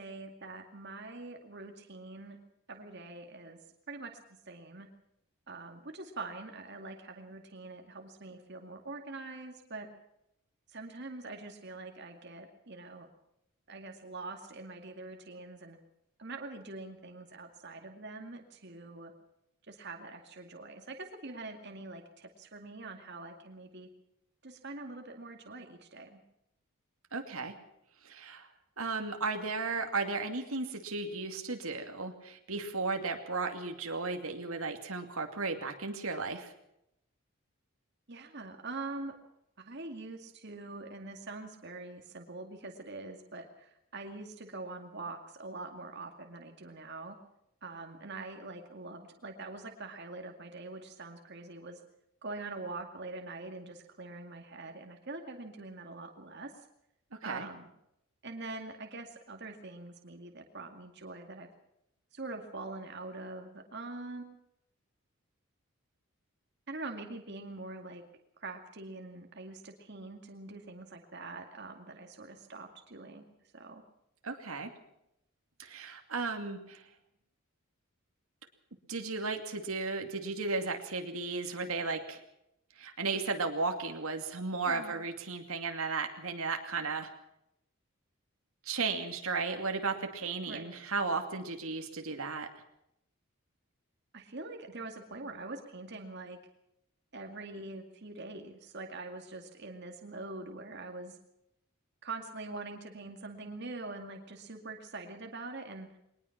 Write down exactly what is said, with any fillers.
say that my routine every day is pretty much the same, um, which is fine. I, I like having a routine. It helps me feel more organized, but sometimes I just feel like I get, you know, I guess lost in my daily routines and I'm not really doing things outside of them to just have that extra joy. So I guess if you had any like tips for me on how I can maybe just find a little bit more joy each day. Okay. Um, are there are there any things that you used to do before that brought you joy that you would like to incorporate back into your life? Yeah, um, I used to, and this sounds very simple because it is, but I used to go on walks a lot more often than I do now. Um, and I like loved, like that was like the highlight of my day, which sounds crazy, was going on a walk late at night and just clearing my head. And I feel like I've been doing that a lot less. Okay. Um, and then I guess other things maybe that brought me joy that I've sort of fallen out of. Um, I don't know, maybe being more like crafty, and I used to paint and do things like that, um, that I sort of stopped doing. So, Okay. Um, did you like to do, did you do those activities? Were they like, I know you said the walking was more of a mhm. routine thing and then that, then that kind of changed, right? What about the painting? Right. How often did you used to do that? I feel like there was a point where I was painting like every few days. Like I was just in this mode where I was constantly wanting to paint something new and like just super excited about it. And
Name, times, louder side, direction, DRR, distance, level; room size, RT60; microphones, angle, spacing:
voice 1, 0.0-2.4 2.7-3.6 3.9-4.9 5.5-9.9 10.7-13.1 13.7-15.8 16.2-19.1 19.7-23.9 24.4-26.2 38.1-39.1 39.6-47.2 47.6-51.8 52.2-56.5 57.2-57.7 58.2-61.5 62.1-64.4 66.7-68.0 68.4-73.3 73.5-73.8 84.7-84.9 90.5-90.7 94.1-96.4 97.1-101.2 102.0-105.9, right 3 dB, 50° right, 3 dB, 2.2 m, -44 dB
voice 2, 27.1-27.5 28.0-28.5 28.8-36.5 57.2-57.5 74.2-74.7 75.6-76.8 78.9-82.2 82.8-87.1 88.6-92.5, right 4 dB, 75° right, 5 dB, 2.5 m, -35 dB
22.0 x 20.0 x 6.0 m, 0.81 s
head